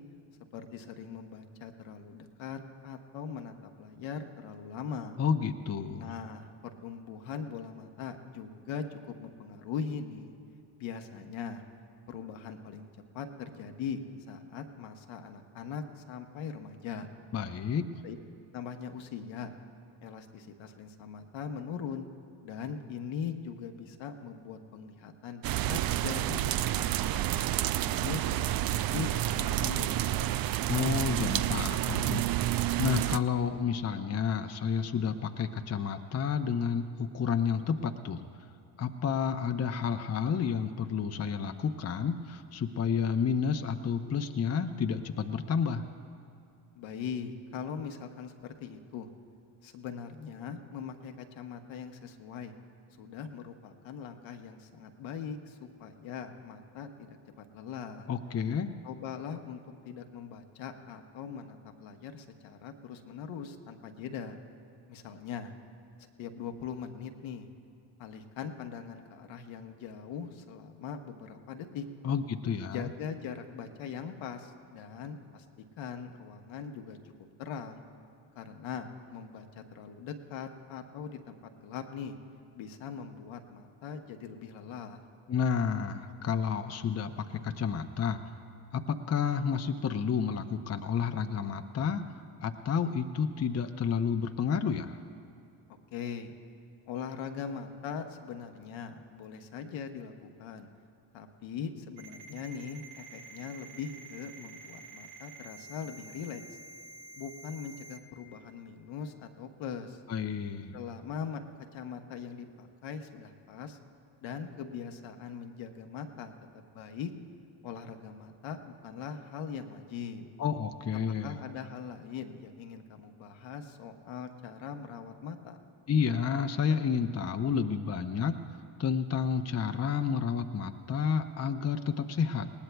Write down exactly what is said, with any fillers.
seperti sering membaca terlalu dekat atau menatap layar terlalu lama. Oh gitu. Nah, pertumbuhan bola mata juga cukup mempengaruhi nih. Biasanya, perubahan paling cepat terjadi saat masa anak-anak sampai remaja. Baik. Seiring tambahnya usia, elastisitas lensa mata menurun dan ini juga bisa membuat penglihatan bisa tidak seperti ini seperti Oh ya paham. Nah kalau misalnya saya sudah pakai kacamata dengan ukuran yang tepat tuh, apa ada hal-hal yang perlu saya lakukan supaya minus atau plusnya tidak cepat bertambah? Baik, kalau misalkan seperti itu, sebenarnya memakai kacamata yang sesuai sudah merupakan langkah yang sangat baik supaya mata tidak cepat lelah. Oke. Cobalah untuk tidak membaca atau menatap layar secara terus-menerus tanpa jeda. Misalnya, setiap dua puluh menit nih, alihkan pandangan ke arah yang jauh selama beberapa detik. Oh gitu ya. Jaga jarak baca yang pas dan pastikan ruangan juga cukup terang karena membaca terlalu dekat atau di tempat gelap nih bisa membuat mata jadi lebih lelah. Nah, kalau sudah pakai kacamata, apakah masih perlu melakukan olahraga mata atau itu tidak terlalu berpengaruh ya? Oke, olahraga mata sebenarnya boleh saja dilakukan, tapi sebenarnya nih efeknya lebih ke membuat mata terasa lebih rileks, bukan mencegah perubahan minus atau plus. Baik. Selama ma- kacamata yang dipakai sudah pas dan kebiasaan menjaga mata tetap baik, olahraga mata bukanlah hal yang wajib. Oh oke. Apakah ada hal lain yang ingin kamu bahas soal cara merawat mata? Iya, saya ingin tahu lebih banyak tentang cara merawat mata agar tetap sehat.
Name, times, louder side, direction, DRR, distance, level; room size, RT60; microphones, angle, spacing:
voice 1, 0.5-5.2 6.0-10.3 10.8-11.6 12.1-12.9 13.1-17.1 18.0-18.2 18.5-19.5 20.0-22.1 22.4-27.0 27.7-30.4 46.7-49.1 49.6-52.5 53.0-58.1 58.8-64.3 64.9-65.5 66.2-67.5 68.0-71.9 72.7-75.4 75.8-77.0 77.4-77.8 78.3-82.2 82.5-85.0 95.7-96.3 96.9-100.7 101.1-106.6 107.1-110.0 110.7-111.4 111.7-113.8 114.2-116.3 116.7-117.1 117.6-120.3 121.2-125.6, left 6 dB, 70° left, 5 dB, 1.1 m, -41 dB
voice 2, 5.2-6.1 17.3-17.9 30.7-32.3 32.8-38.2 38.8-45.8 58.1-58.7 72.0-72.9 85.3-88.2 88.7-92.0 92.4-95.0 110.1-110.7 120.4-121.4 125.9-128.4 128.8-132.5, left 7 dB, 30° left, 7 dB, 0.7 m, -30 dB
sound 1, 25.4-33.2, right 13 dB, 50° right, 0.5 m, -29 dB
Ringtone, 102.0-108.0, right 3 dB, 85° right, 1.9 m, -49 dB
20.0 x 18.0 x 2.3 m, 2.6 s
hypercardioid pair, 50°, 48 cm